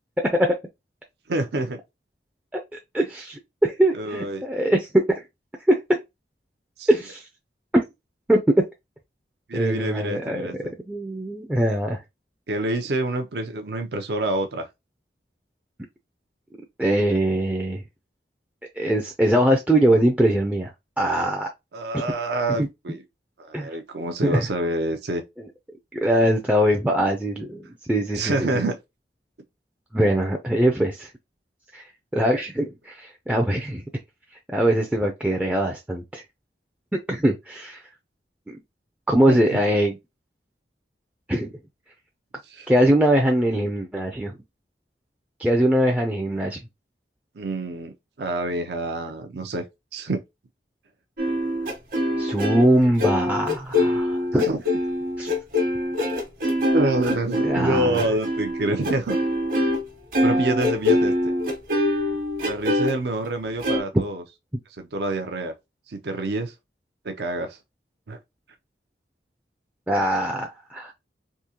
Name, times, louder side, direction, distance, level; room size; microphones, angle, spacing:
voice 1, 0.2-0.5 2.5-5.2 5.7-6.0 6.9-7.2 7.7-7.8 8.3-8.4 9.5-10.5 10.9-12.0 16.8-17.8 18.8-20.7 21.0-21.5 22.6-22.7 23.5-23.7 24.2-24.5 25.4-25.5 25.9-28.7 29.9-31.1 31.7-33.8 34.5-36.2 37.1-37.8 38.5-38.6 39.1-40.0 41.3-41.5 42.7-44.3 45.4-46.6 52.2-54.5 55.2-55.3 57.4-58.1 69.9-70.9, right 1 dB, 10° right, 0.4 m, -22 dB
voice 2, 1.3-1.8 4.0-4.4 6.8-6.9 9.5-10.7 12.5-14.7 21.7-23.0 23.5-25.2 28.1-28.8 39.3-39.6 42.5-42.7 47.4-47.9 48.2-49.6 49.9-50.2 54.4-54.6 56.7-59.2 60.2-61.3 62.4-64.2 64.8-65.5 65.9-66.5 67.0-67.6 68.1-68.2, right 2 dB, 70° right, 0.5 m, -27 dB
sound 1, 51.2-59.8 60.1-62.9 63.6-63.8, left 1 dB, 50° right, 1.1 m, -24 dB
3.7 x 2.7 x 2.8 m
head